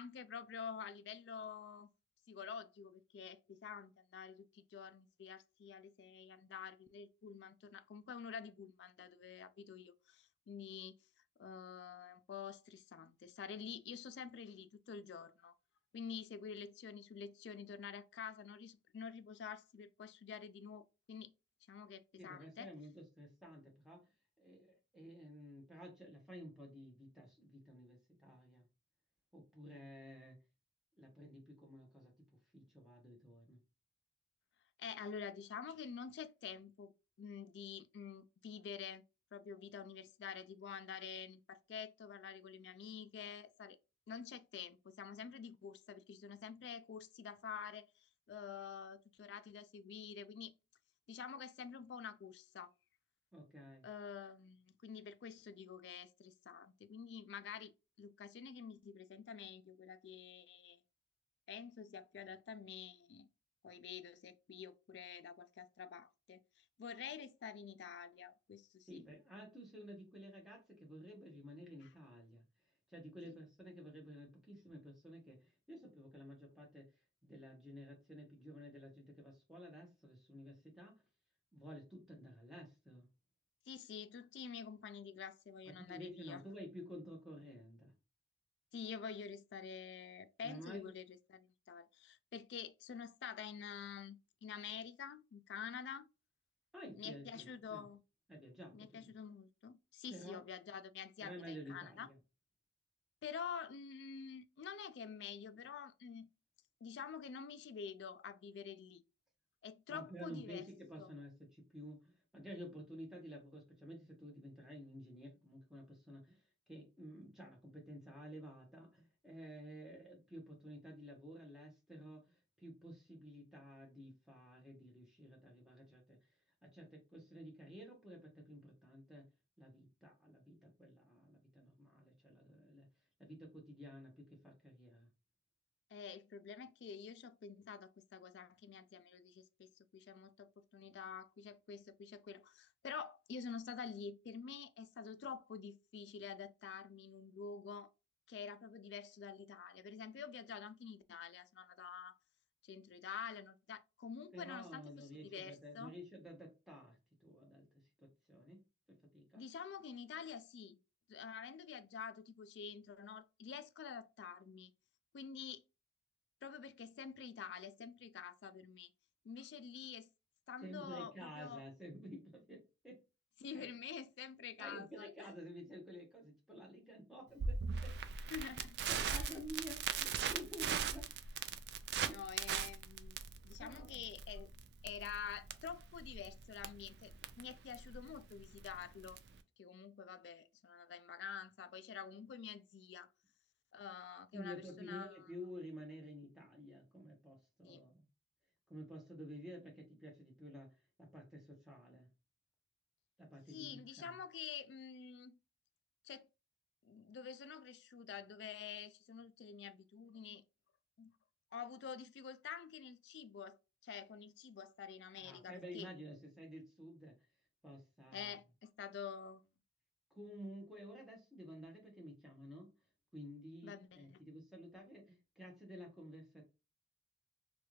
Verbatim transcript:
anche proprio a livello psicologico, perché è pesante andare tutti i giorni, svegliarsi alle sei, andare, prendere il pullman, tornare. Comunque è un'ora di pullman da dove abito io, quindi eh, è un po' stressante. Stare lì, io sto sempre lì tutto il giorno, quindi seguire lezioni su lezioni, tornare a casa, non, ris- non riposarsi per poi studiare di nuovo, quindi diciamo che è Sì, deve essere pesante. molto stressante, però, eh, ehm, però cioè, la fai un po' di vita, vita universitaria, oppure la prendi più come una cosa tipo ufficio, vado e torno. Eh, allora, diciamo che non c'è tempo mh, di mh, vivere proprio vita universitaria, tipo andare nel parchetto, parlare con le mie amiche, stare- non c'è tempo, siamo sempre di corsa perché ci sono sempre corsi da fare, eh, tutorati da seguire, quindi diciamo che è sempre un po' una corsa. Ok, Ehm, quindi per questo dico che è stressante. Quindi magari l'occasione che mi si presenta meglio, quella che penso sia più adatta a me, poi vedo se è qui oppure da qualche altra parte. Vorrei restare in Italia, questo sì, sì, beh, ah, tu sei una di quelle ragazze che vorrebbe rimanere in Italia, cioè di quelle sì. persone che vorrebbero, pochissime persone che, io sapevo che la maggior parte della generazione più giovane della gente che va a scuola adesso, adesso all'università, vuole tutto andare all'estero. Sì, sì, tutti i miei compagni di classe Ma vogliono tu andare invece no, via. tu vai più controcorrente. Sì, io voglio restare, Come penso di mai? voler restare in Italia, perché sono stata in, eh, in America, in Canada, Ah, in mi è viaggio, eh, piaciuto, hai mi viaggiato è tu, piaciuto molto. Sì, sì, ho però, viaggiato, mia zia però è abita meglio in Canada, l'Italia. però mh, non è che è meglio, però mh, diciamo che non mi ci vedo a vivere lì, è Ma però troppo non pensi che diverso. possano esserci più magari opportunità di lavoro, specialmente se tu diventerai un ingegnere, comunque una persona che ha una competenza elevata, eh, più opportunità di lavoro all'estero, più possibilità di fare, di riuscire ad arrivare a certe, a certe questioni di carriera, oppure per te è più importante la vita, la vita, quella, la vita normale, cioè la, la- la vita quotidiana più che far carriera? Eh, il problema è che io ci ho pensato a questa cosa, anche mia zia me lo dice spesso, qui c'è molta opportunità, qui c'è questo, qui c'è quello, però io sono stata lì e per me è stato troppo difficile adattarmi in un luogo che era proprio diverso dall'Italia. Per esempio, io ho viaggiato anche in Italia, sono andata a centro Italia, nord Italia, comunque Però nonostante non fosse riesci ad, ad- non diverso, riesci ad adattarti tu ad altre situazioni, fai fatica. diciamo che in Italia sì, eh, avendo viaggiato tipo centro, nord, riesco ad adattarmi, quindi proprio perché è sempre Italia, è sempre casa per me. Invece lì, è- Sempre stando casa, proprio, sempre proprio... sì, per me è sempre Sempre casa. casa, se invece quelle cose tipo la Lega Nord, è casa mia, preferita. No, ehm, diciamo Ah, che è- era troppo diverso l'ambiente. Mi è piaciuto molto visitarlo, perché comunque, vabbè, sono andata in vacanza, poi c'era comunque mia zia, eh, che è quindi una la tua opinione è persona... più rimanere in Italia come Sì, posto, come posto dove vivere perché ti piace di più la, la parte sociale, la parte di sì, vita. diciamo che mh, cioè, dove sono cresciuta, dove ci sono tutte le mie abitudini, ho avuto difficoltà anche nel cibo, cioè con il cibo a stare in Ah, America, ok, beh, perché immagino se sei del sud possa... è, è stato... Comunque, ora adesso devo andare perché mi chiamano, Va quindi eh, ti bene. devo salutare. Grazie della conversazione.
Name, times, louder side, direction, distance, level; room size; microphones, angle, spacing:
voice 1, 0.0-1.9 2.3-10.9 11.4-15.5 15.9-21.3 21.7-22.7 34.8-36.9 37.2-39.0 39.3-43.8 44.1-50.5 51.1-52.7 53.8-57.7 58.0-60.8 61.5-63.3 63.6-69.0 71.8-71.9 73.3-73.4 83.7-86.4 88.7-96.1 97.0-98.0 98.7-102.1 103.2-106.3 106.8-109.0 109.6-110.6 111.0-111.1 135.9-147.9 148.3-152.2 152.6-156.0 159.3-160.8 161.1-164.7 165.1-165.6 166.4-168.9 169.2-170.1 170.5-171.6 173.4-175.3 178.3-179.5 182.1-183.2 183.4-184.5 184.8-189.2 189.6-193.1 193.7-195.2 197.6-197.8 203.5-205.4 206.0-206.3 206.8-210.4 211.0-211.1 211.5-215.9 218.1-219.4 223.6-224.2, left 7 dB, 90° left, 0.3 m, -48 dB
voice 2, 22.2-24.1 24.4-28.7 29.3-30.4 31.0-32.1 32.5-33.6 53.3-53.9 68.9-72.4 72.9-76.9 77.2-81.0 81.5-83.1 85.7-87.9 90.4-90.9 96.7-97.8 98.3-99.1 100.1-100.4 101.2-102.2 109.9-126.2 126.6-129.3 129.6-132.9 133.2-135.1 154.3-158.6 158.9-159.4 170.6-173.0 173.5-173.6 174.6-178.0 178.9-181.1 181.9-182.2 183.6-184.0 194.3-198.1 198.7-200.7 201.0-202.1 203.2-204.2 215.2-217.1 217.6-218.3 220.1-222.7 223.1-226.4, equal, ahead, 1.1 m, -52 dB
Crackle, 177.4-189.4, right 6 dB, 75° right, 0.4 m, -40 dB
3.2 x 2.5 x 3.0 m
head